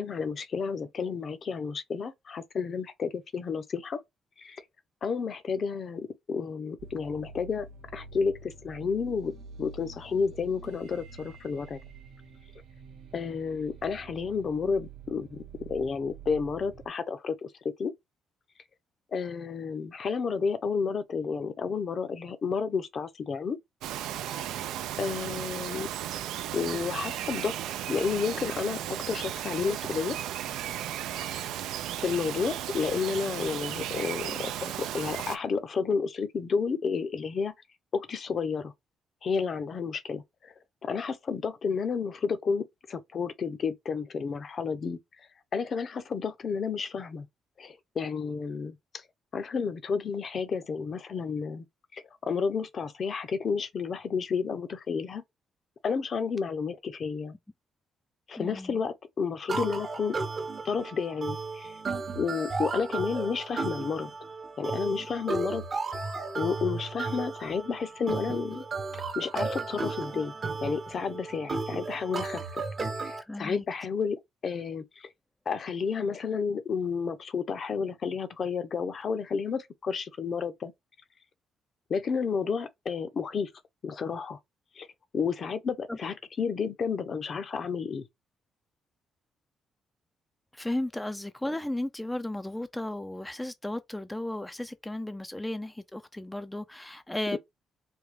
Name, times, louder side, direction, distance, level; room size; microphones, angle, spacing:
voice 1, 0.0-4.0 4.4-4.6 5.0-7.7 7.9-9.3 9.6-11.8 13.1-17.5 17.8-17.9 19.1-23.6 25.0-25.9 26.5-27.6 27.9-30.2 32.0-37.5 37.9-38.7 39.2-40.5 40.8-45.0 45.5-47.3 47.6-48.8 49.3-51.6 51.9-55.2 55.8-57.3 58.3-60.2 60.6-61.7 62.1-64.1 64.6-65.9 66.3-68.6 68.9-70.3 70.6-72.6 73.0-75.1 75.5-80.7 81.9-83.5 83.8-84.4 84.8-84.9 85.1-88.1 97.3-97.4, left 5 dB, 50° left, 0.6 m, -31 dB
sound 1, 6.8-16.9, right 4 dB, 70° right, 0.8 m, -48 dB
Bird vocalization bird call bird song, 23.8-35.4, right 11 dB, 90° right, 0.3 m, -35 dB
voice 2, 58.4-58.8 73.2-73.6 85.9-86.0 90.5-97.4, left 1 dB, 10° left, 0.3 m, -35 dB
sound 2, 59.5-73.2, right 4 dB, 40° right, 0.8 m, -34 dB
3.5 x 2.3 x 3.2 m
cardioid pair, 90°, 0 cm